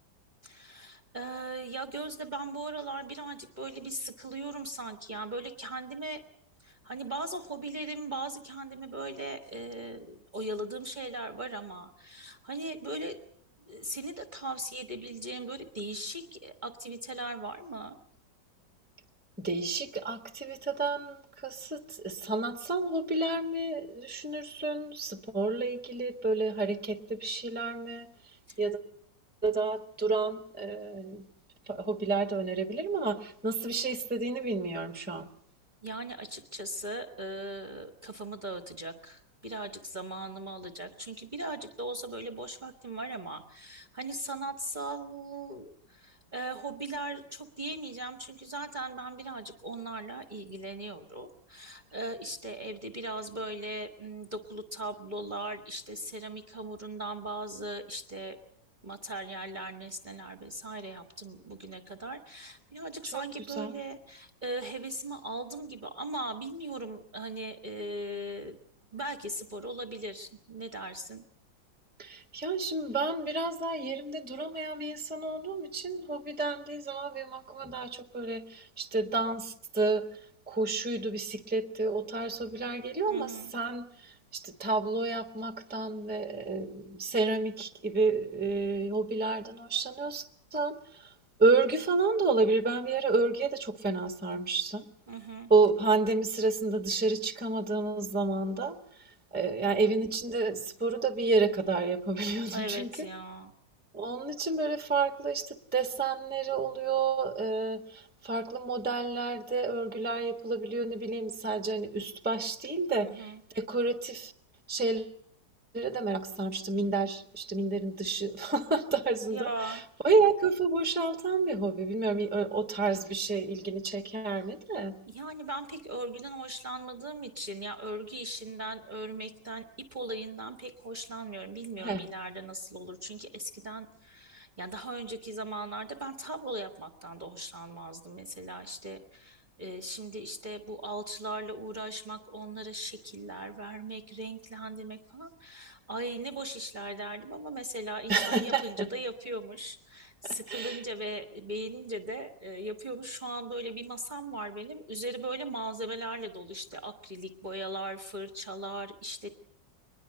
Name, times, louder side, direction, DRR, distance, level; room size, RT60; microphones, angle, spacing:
voice 1, 0.4-6.2 6.6-13.2 13.7-18.0 28.5-28.6 35.8-58.4 58.8-68.6 68.9-71.2 83.1-83.5 95.1-95.5 99.6-99.8 102.5-103.5 113.0-113.4 119.3-119.8 125.1-159.3, right 1 dB, 25° right, 7 dB, 1.3 m, -39 dB
voice 2, 19.4-28.1 28.6-28.8 29.4-31.2 31.7-35.3 63.1-63.2 63.6-63.7 72.0-80.0 80.5-90.2 90.5-91.1 91.4-94.8 95.5-99.0 99.3-102.9 103.9-114.3 114.7-115.1 115.7-125.0 131.8-132.1 148.1-148.9 150.2-150.8, right 3 dB, 5° right, 7 dB, 1.2 m, -30 dB
23.0 x 20.5 x 6.6 m, 0.68 s
omnidirectional pair, 2.0 m